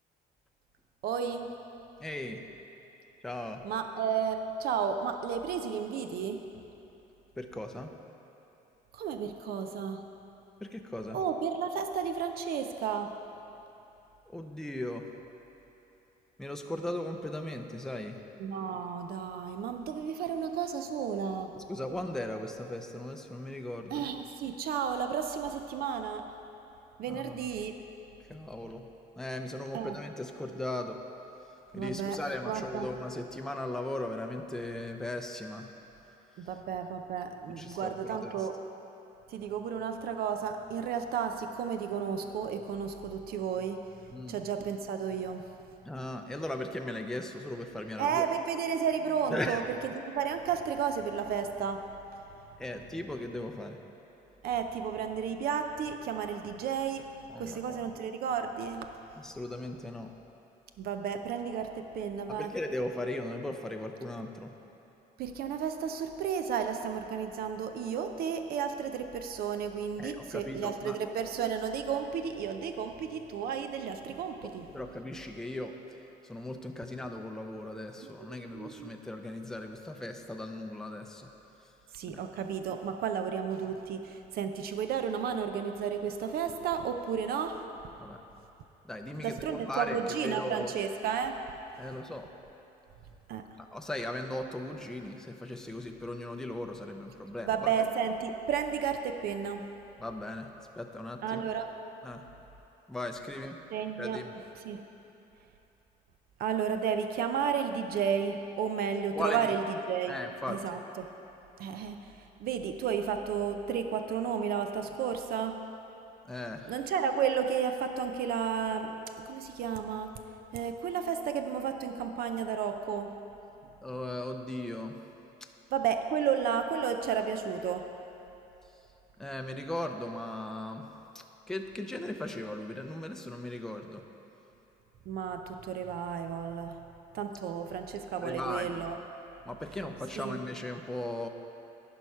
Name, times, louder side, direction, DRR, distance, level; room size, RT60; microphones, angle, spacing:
voice 1, 1.0-1.6 3.6-6.4 8.9-10.0 11.1-13.2 18.4-21.6 23.9-26.3 27.0-27.7 29.7-30.0 31.7-32.9 36.4-38.5 39.3-43.8 44.3-45.5 48.0-49.6 50.1-51.8 54.4-57.0 57.4-58.9 60.8-62.5 65.2-74.7 78.5-78.9 81.9-87.6 89.2-91.4 93.3-93.5 97.5-99.7 101.2-101.7 103.7-104.2 104.6-104.8 106.4-109.6 109.9-110.2 110.5-111.1 111.6-112.1 112.4-115.6 116.7-119.0 119.3-120.2 120.5-123.1 125.7-127.9 135.1-136.8 137.1-139.0 140.2-140.4, right 7 dB, 65° right, 6 dB, 0.5 m, -32 dB
voice 2, 2.0-2.4 3.2-3.6 7.4-7.9 10.6-11.2 14.3-15.1 16.4-18.2 21.6-24.0 27.1-27.5 28.3-28.9 29.2-31.0 31.7-35.7 37.6-38.5 44.1-44.4 45.8-48.2 49.3-49.6 52.6-53.8 57.3-57.8 59.2-60.1 62.3-64.5 70.0-71.0 74.7-75.7 76.2-81.3 82.0-82.2 88.0-88.2 88.8-90.7 91.8-92.3 93.6-97.7 100.0-101.5 102.0-102.2 102.9-103.6 104.0-104.4 109.2-109.5 110.1-110.6 116.2-116.7 123.8-125.0 129.2-130.9 131.1-134.0 138.2-138.8 139.5-141.3, left 1 dB, 5° left, 4 dB, 0.5 m, -38 dB
10.5 x 4.6 x 5.6 m, 2.9 s
cardioid pair, 110°, 17 cm